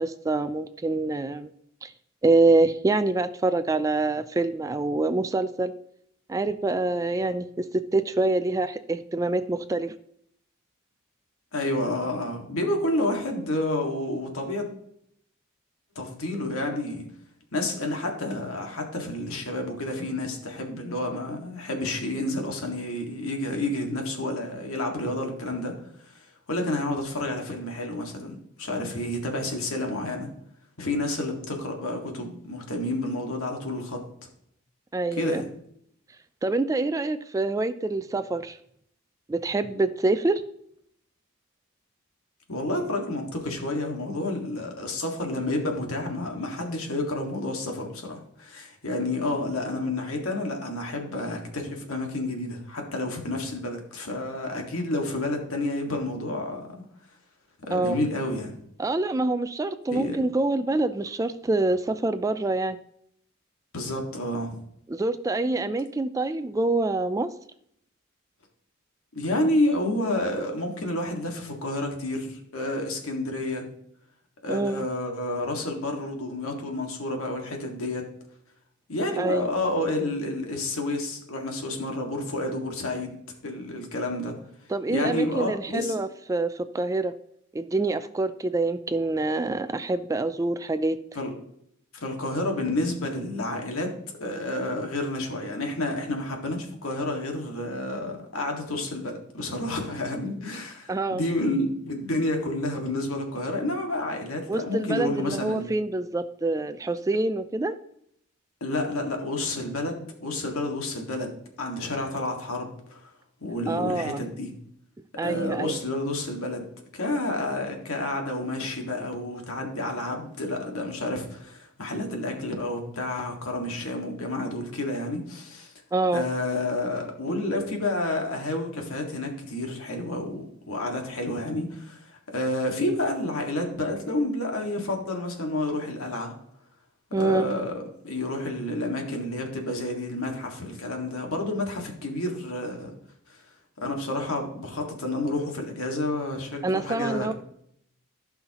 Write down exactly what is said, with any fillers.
قصة ممكن آآ يعني بقى أتفرّج على فيلم أو مسلسل، عارف بقى يعني الستات شوية ليها ح اهتمامات مختلفة. أيوه آه، آه، بيبقى كل واحد آه، و وطبيعة تفضيله يعني. ناس أنا حتى حتى في الشباب وكده في ناس تحب اللي هو ما يحبش ينزل أصلا ي- يجي يجهد نفسه ولا يلعب رياضة ولا الكلام ده. يقول لك أنا هقعد أتفرج على فيلم حلو مثلا، مش عارف إيه، يتابع سلسلة معينة. في ناس اللي بتقرأ بقى كتب مهتمين بالموضوع ده على طول الخط كده أيوه. يعني. طَب أنت إيه رأيك في هواية السفر؟ بتحب تسافر؟ والله أنا راجل منطقي شوية. موضوع ال- السفر لما يبقى متاح ما ما حدش هيكره موضوع السفر بصراحة. يعني اه لا انا من ناحيتي انا لا انا احب اكتشف اماكن جديدة حتى لو في نفس البلد، فاكيد لو في بلد تانية يبقى الموضوع آه. جميل قوي يعني. آه لأ، ما هو مش شرط، هي ممكن جوّه البلد، مش شرط سفر برّه يعني. بالظبط اه. زُرت أي أماكن طيب جوّه مصر؟ يعني هو ممكن الواحد لف في القاهرة كتير، آه اسكندرية، إمم. آه راس البر ودمياط والمنصورة بقى والحتت ديت. يعني ما أيوه. اه آه، ال- ال- السويس، رحنا السويس مرة، بور فؤاد وبورسعيد، ال- الكلام ده. طَب إيه يعني الأماكن اه لسه. الحلوة في في القاهرة؟ ادّيني أفكار كده يمكن آه، أحب أزور حاجات. في في القاهرة بالنسبة للعائلات آه، غيرنا شوية يعني. احنا احنا ما حبيناش في القاهرة غير آه، قعدة وسط البلد بصراحة يعني. دي آه. ال- الدنيا كلها بالنسبة للقاهرة، انما بقى عائلات لا وسط ممكن البلد يروحوا اللي هو مثلا. فين بالضبط، الحسين وكده؟ لا لا لا، وسط البلد وسط البلد وسط البلد عند شارع طلعت حرب وال- والحتت آه. دي. آه، أيوه، أيوه. وسط البلد وسط البلد ك كقعدة ومشي بقى وتعدي على العبد، لا ده مش عارف، محلات الأكل بقى وبتاع كرم الشام والجماعة دول كده يعني. آه. آه وفي بقى قهاوي وكافيهات هناك كتير حلوة و... وقعدات حلوة يعني. آه في بقى العائلات بقى تلاقيهم لا يفضل مثلا إن هو يروح القلعة، إمم. آه يروح ال- الأماكن اللي هي بتبقى زي دي، المتحف الكلام ده. برضو المتحف الكبير آه أنا بصراحة بخطط إن أنا أروحه في الأجازة، أنا شكله سامعة إن هو حاجة.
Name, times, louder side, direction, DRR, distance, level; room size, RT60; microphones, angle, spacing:
voice 1, 0.0-1.5 1.8-1.9 2.2-5.7 6.3-9.9 34.9-35.4 36.4-38.6 39.3-40.4 57.7-58.0 58.8-62.8 64.9-67.3 74.5-74.9 79.2-79.5 84.7-87.1 87.5-91.0 100.9-101.2 104.5-107.7 113.7-114.2 115.2-115.8 125.9-126.2 137.1-137.5 146.6-147.3, right 2 dB, 15° right, 12 dB, 0.3 m, -26 dB
voice 2, 11.5-14.6 16.0-17.1 17.5-25.7 26.0-30.3 30.8-34.0 35.2-35.5 42.5-56.8 57.7-58.6 59.9-60.2 63.7-64.6 69.2-73.7 74.4-78.0 78.9-83.2 83.4-84.3 84.9-86.0 91.2-91.3 92.0-93.9 94.2-105.7 108.6-111.3 111.6-113.1 113.4-114.5 115.2-116.6 116.9-125.7 126.1-136.3 137.2-137.7 138.0-142.9 143.3-143.4 143.8-147.3, left 1 dB, 80° left, 2 dB, 1.9 m, -30 dB
15.5 x 5.7 x 2.9 m, 0.71 s
head